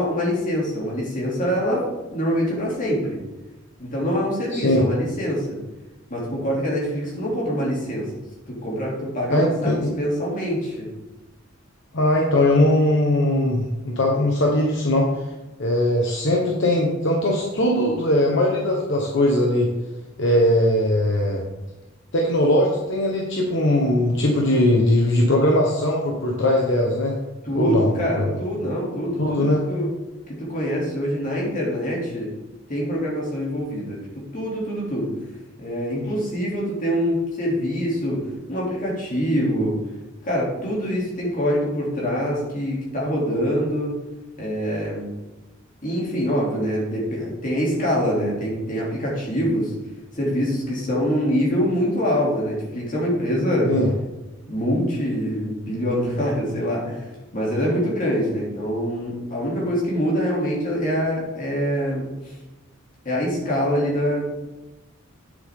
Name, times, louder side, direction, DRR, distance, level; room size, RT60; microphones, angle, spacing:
voice 1, 0.0-1.8 2.1-3.2 3.8-5.6 6.1-8.1 8.5-10.9 27.4-29.9 30.4-32.3 32.7-35.1 35.6-39.8 40.2-43.9 44.4-45.1 45.8-49.7 50.1-53.7 54.4-57.0 57.3-62.3 63.0-64.2, equal, 40° left, -5 dB, 3.0 m, -24 dB
voice 2, 4.5-4.8 9.3-9.9 11.9-15.1 15.6-19.7 20.2-21.4 22.1-27.2 27.5-28.3 29.2-29.6 53.6-53.9, left 1 dB, 60° left, -1 dB, 1.2 m, -20 dB
9.5 x 7.7 x 3.8 m, 1.0 s
head